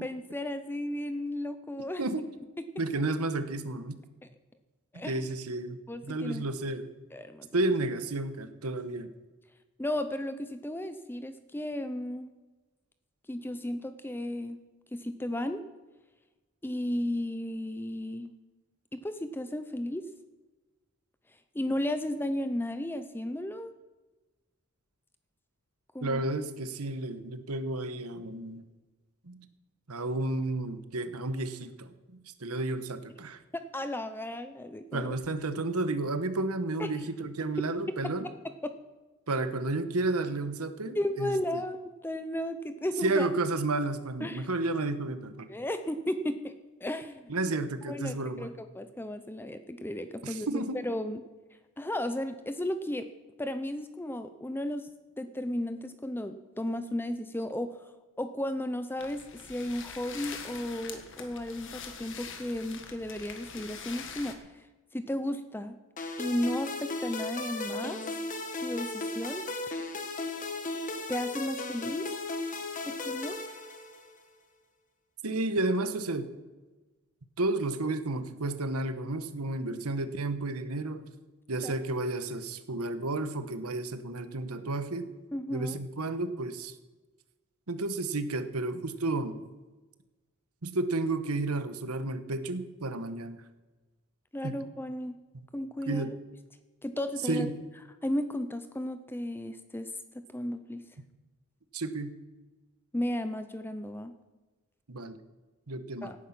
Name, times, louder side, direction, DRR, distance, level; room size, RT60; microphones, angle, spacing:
voice 1, 0.0-2.0 4.2-4.3 4.9-5.3 5.9-6.4 7.1-7.5 9.8-12.3 13.3-14.6 14.9-15.6 16.6-18.3 18.9-20.1 21.5-23.7 25.9-26.2 33.5-35.1 36.8-37.0 38.0-38.7 40.9-43.3 44.2-44.5 45.5-46.5 46.8-47.3 47.9-51.2 51.8-53.1 53.4-54.9 55.2-57.8 58.2-59.2 59.5-64.7 64.9-65.8 66.2-68.0 68.6-69.4 71.1-72.1 72.9-73.4 81.6-81.7 85.3-85.7 94.3-95.2 95.5-96.1 96.8-97.5 98.0-100.8 102.9-104.1 106.0-106.2, left 1 dB, 10° left, 10 dB, 0.6 m, -34 dB
voice 2, 2.8-4.0 4.9-6.9 7.5-9.1 26.0-28.6 29.2-29.4 29.9-33.4 34.9-38.3 39.3-41.3 43.0-45.5 47.3-48.5 50.2-50.8 75.2-76.3 77.4-81.0 81.5-85.1 85.5-86.7 87.7-89.4 90.6-93.4 94.4-94.6 95.9-96.1 97.3-97.6 101.7-102.1 104.9-105.2 105.7-106.1, right 2 dB, 85° right, 10 dB, 1.2 m, -32 dB
sound 1, 59.0-64.3, left 6 dB, 60° left, 1.7 m, -44 dB
sound 2, 66.0-74.2, left 2 dB, 40° left, 1.6 m, -36 dB
17.5 x 10.0 x 5.9 m, 1.2 s
head